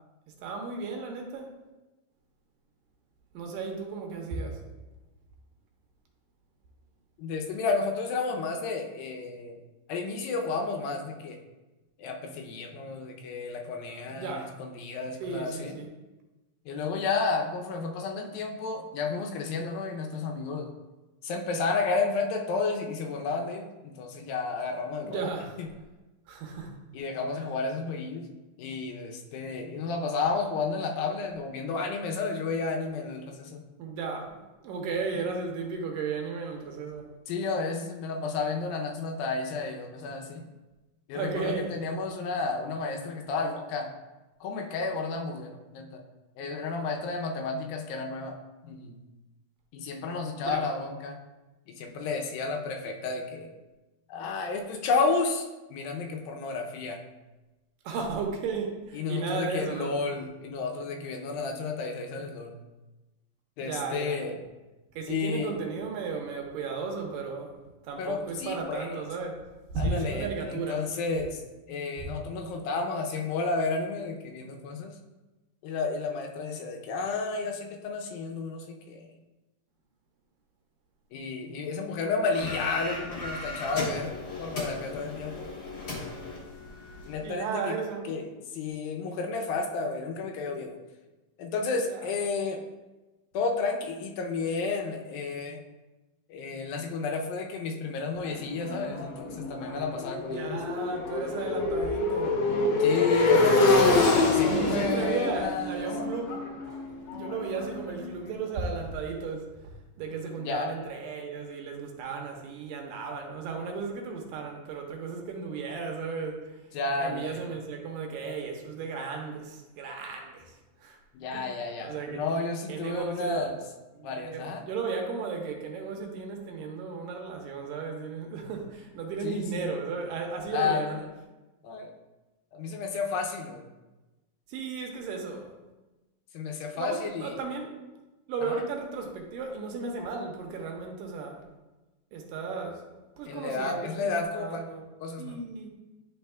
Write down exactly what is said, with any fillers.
estaba muy bien, la neta. No sé, ¿y tú cómo que hacías? De este, mira, nosotros éramos más de. Eh, al inicio jugábamos más de que eh, a perseguirnos, de que la conea, escondidas, sí, cosas así. Sí, sí. Y luego ya, conforme fue pasando el tiempo, ya fuimos creciendo, ¿no? Y nuestros amigos se empezaban a caer enfrente de todos y se burlaban de él. Entonces ya agarramos el juego y dejamos de jugar esos jueguillos. Y este, nos la pasábamos jugando en la tablet o viendo anime, ¿sabes? Yo veía anime en el receso. Ya, ok, eras el típico que veía anime en el receso. Sí, a veces me la pasaba viendo Nanatsu no Taizai y cosas así. Y okay. Recuerdo que teníamos una, una maestra que estaba loca. ¿Cómo me cae gorda mujer? Neta. Era una maestra de matemáticas que era nueva. Y, y siempre nos echaba la bronca. Y siempre le decía a la prefecta de que, ah, estos chavos miran de que pornografía. Ah, ok. Y nosotros y de que eso. LOL. Y nosotros de que viendo Nanatsu no Taizai, ¿sabes? LOL. Este... Que sí, sí tiene contenido medio, medio cuidadoso, pero tampoco pero, es sí, para pues, tanto, ¿sabes? Sí, sí, entonces, eh, nosotros nos juntábamos así en bola a ver anime, de que viendo cosas. Y la, y la maestra decía de que, ah, ya sé qué están haciendo, no sé qué. Y, y esa mujer me amalillaba, porque nos tachaba de ver pornografía todo el tiempo. Neta, neta, que, que sí, mujer nefasta, güey, nunca me cayó bien. Entonces, eh... todo tranqui, y también eh, eh, la secundaria fue de que mis primeras noviecillas, ¿sabes? Entonces también me la pasaba con ellos. Ya, tú eres adelantadito. Sí, sí, había, había un club, yo lo veía así como el club de los adelantaditos, de que se juntaban entre ellos y les gustaban así y andaban. O sea, una cosa es que te gustaran, pero otra cosa es que anduvieras, ¿sabes? Ya, a mí ya se me decía como de que, hey, eso es de grandes, grandes. Ya, ya, ya. O sea, que, no, yo sí tuve unas varias, ¿ah? Yo lo veía como de que, ¿qué negocio tienes teniendo una relación, sabes? No tienes sí, dinero, sí. ¿Sabes? Así ah, lo veía. A mí se me hacía fácil, ¿no? Sí, es que es eso. Se me hacía fácil no, y... No, también lo veo ahorita en retrospectiva y no se me hace mal, porque realmente, o sea, estás... Pues, en la edad, es la edad como para cosas, ¿no?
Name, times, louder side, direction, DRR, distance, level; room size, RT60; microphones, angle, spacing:
voice 1, 0.4-1.5 3.3-4.6 14.2-14.5 15.2-15.9 25.0-25.6 26.3-26.8 33.8-37.1 41.1-41.8 50.4-50.6 57.8-59.9 63.6-64.2 65.0-67.5 67.8-69.4 69.7-70.8 72.0-72.1 87.2-88.2 91.9-92.1 100.3-102.4 103.1-103.6 104.4-106.4 106.7-106.8 107.1-116.6 117.0-120.5 120.8-121.0 121.3-121.6 121.8-122.2 122.7-123.5 123.9-131.0 134.5-135.5 136.7-137.7 138.3-141.4 142.1-142.8 143.2-144.8 145.2-145.7, right 4 dB, 80° right, 2 dB, 2.4 m, -35 dB
voice 2, 7.2-9.6 9.9-11.4 12.0-15.8 16.7-20.7 21.2-25.3 26.9-28.3 28.6-33.6 35.2-35.3 37.3-40.5 41.1-43.9 44.4-46.0 46.4-48.4 48.6-49.0 49.7-51.2 51.7-53.5 54.1-57.0 58.9-62.5 63.6-64.4 65.1-65.6 68.0-69.0 69.8-71.4 71.7-74.9 75.6-79.1 81.1-85.6 87.1-87.8 88.1-90.8 91.4-92.6 93.3-95.6 96.3-100.6 102.8-105.9 110.4-110.9 116.7-117.5 121.1-123.6 124.0-124.6 129.2-129.7 130.5-131.0 131.6-131.9 132.5-133.6 136.3-137.4 138.4-138.6 143.3-144.6 145.0-145.4, left 4 dB, 85° left, 3 dB, 2.5 m, -32 dB
sound 1, 82.3-87.2, left 2 dB, 45° left, 1.3 m, -37 dB
Motorcycle, 98.2-108.1, left 3 dB, 65° left, 1.9 m, -26 dB
10.5 x 4.3 x 2.3 m, 1.1 s
omnidirectional pair, 4.0 m